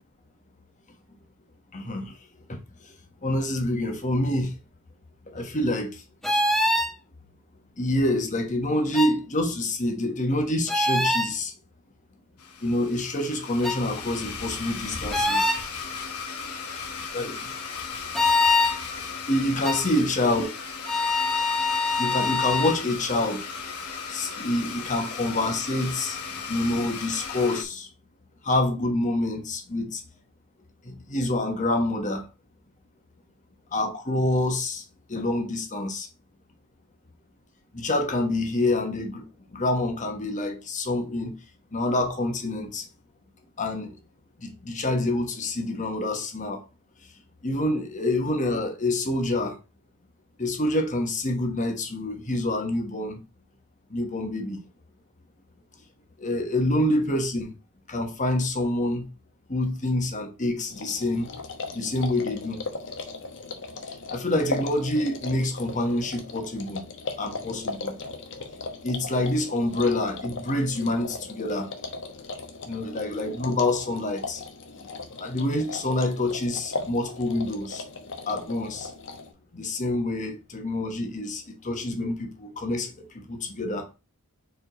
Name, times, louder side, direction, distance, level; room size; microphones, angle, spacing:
voice 1, 1.7-2.2 2.5-2.6 3.2-4.6 5.3-6.0 7.8-11.5 12.6-15.5 17.1-17.5 19.3-20.5 22.0-23.4 24.1-26.2 26.5-27.9 28.4-30.0 30.8-32.2 33.7-34.8 35.1-36.1 37.7-39.2 39.5-41.3 41.7-42.8 43.6-43.9 44.4-46.6 47.4-49.6 50.4-53.2 53.9-54.6 56.2-57.5 57.9-59.1 59.5-61.3 61.7-62.6 64.1-66.8 67.2-67.9 68.8-71.7 72.6-74.4 75.2-77.8 78.3-78.9 79.5-83.9, left 1 dB, 35° left, 1.3 m, -27 dB
sound 1, 6.2-6.9 8.9-9.1 10.7-11.3 13.6-13.8 15.1-15.6 18.1-18.8 19.6-19.8 20.9-22.8, left 2 dB, ahead, 0.8 m, -23 dB
Domestic sounds home sounds, 12.4-27.6, left 5 dB, 80° left, 1.1 m, -36 dB
sound 2, 60.7-79.3, left 3 dB, 55° left, 1.0 m, -38 dB
4.9 x 4.7 x 4.0 m
head